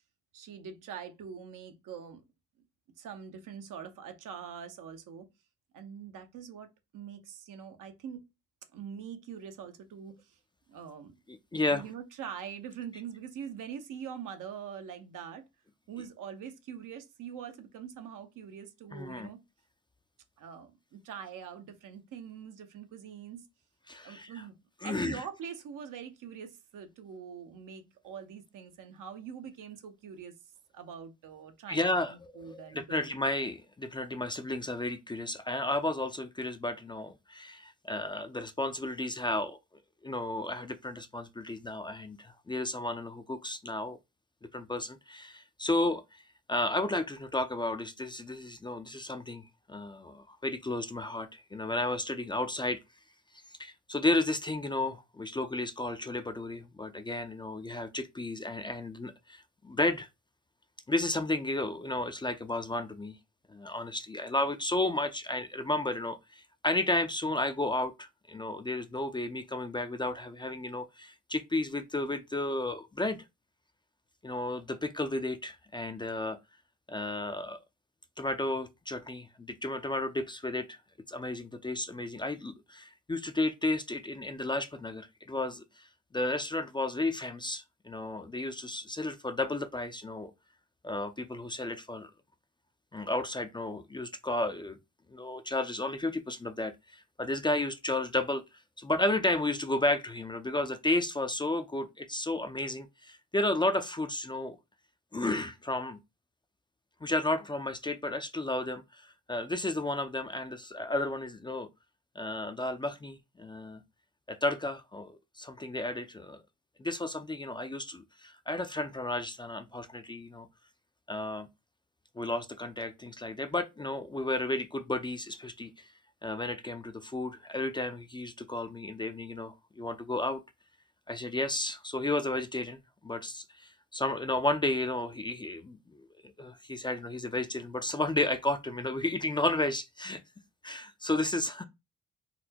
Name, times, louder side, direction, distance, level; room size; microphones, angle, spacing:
voice 1, 0.3-2.2 3.0-5.3 5.7-6.7 6.9-8.2 8.7-10.4 10.7-11.2 11.7-15.4 15.9-19.4 20.4-23.5 24.0-30.3 30.7-33.2, right 8 dB, 80° right, 0.8 m, -44 dB
voice 2, 11.3-11.8 18.9-19.3 23.9-24.4 24.8-25.2 31.7-39.6 40.0-44.0 44.5-46.2 46.5-52.8 53.5-60.1 60.9-63.2 63.5-73.2 74.2-76.4 76.9-77.6 78.2-80.8 81.1-85.9 86.1-90.3 90.8-92.1 92.9-94.8 95.1-98.4 98.8-104.6 105.1-106.0 107.0-111.7 112.2-113.8 114.3-116.4 116.8-120.5 121.1-121.5 122.2-125.9 126.2-130.4 131.1-140.2 140.6-141.6, left 2 dB, 15° left, 0.3 m, -33 dB
4.1 x 2.1 x 2.7 m
cardioid pair, 80°, 31 cm